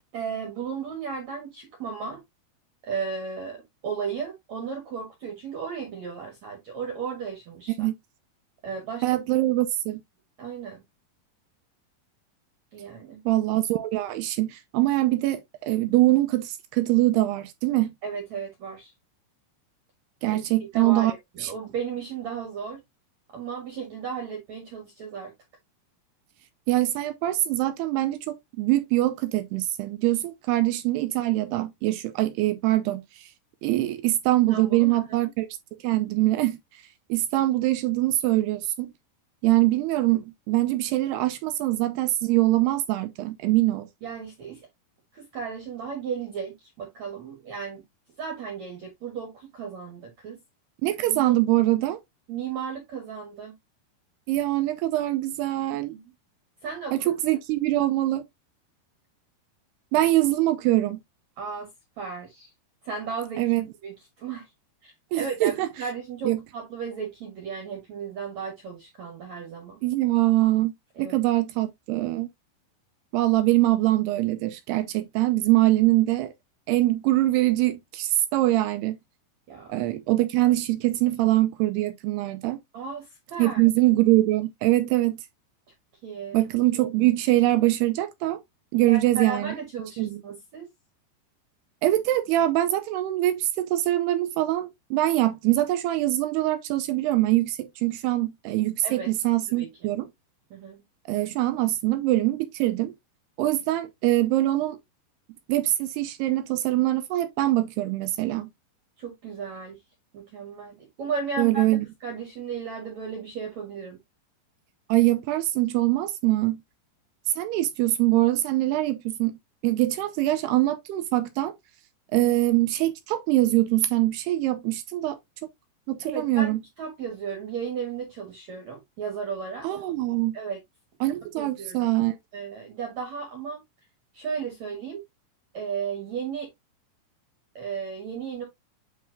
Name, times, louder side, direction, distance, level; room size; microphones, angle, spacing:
voice 1, 0.1-2.2 2.8-7.9 8.6-9.2 10.4-10.8 12.7-13.2 18.0-18.9 20.3-20.4 20.7-22.8 23.3-25.3 34.5-35.3 44.0-44.7 45.1-47.8 48.2-50.4 51.1-51.4 52.3-53.5 55.7-56.1 56.6-57.1 61.4-61.7 62.0-62.5 62.8-63.4 63.8-64.5 64.8-69.8 71.0-71.2 79.5-79.8 82.7-83.6 86.0-86.4 88.8-90.7 98.8-99.1 99.6-99.9 100.5-100.8 109.0-109.8 110.1-111.7 112.0-114.0 122.2-122.3 126.1-129.7 130.3-130.6 131.4-131.9 132.3-133.6 134.1-135.0 135.5-136.5 137.5-138.4, right 6 dB, 55° right, 2.2 m, -35 dB
voice 2, 9.0-10.0 13.3-17.9 20.2-21.1 21.4-21.5 26.7-33.3 33.6-35.5 35.8-36.6 37.1-38.9 39.4-43.9 50.8-52.0 54.3-55.9 56.9-58.3 59.9-61.0 63.4-63.6 65.1-65.7 66.3-66.4 69.8-70.7 71.0-72.3 73.1-76.3 76.7-79.0 79.7-82.6 83.4-85.2 86.3-88.4 88.7-89.5 90.0-90.2 91.8-100.1 101.1-102.9 103.4-104.8 105.5-108.5 111.4-111.9 114.9-116.6 117.4-119.3 119.6-121.5 122.1-125.2 125.9-126.6 129.6-130.4 131.0-132.2, right 16 dB, 85° right, 2.5 m, -23 dB
9.4 x 4.6 x 2.6 m
omnidirectional pair, 5.1 m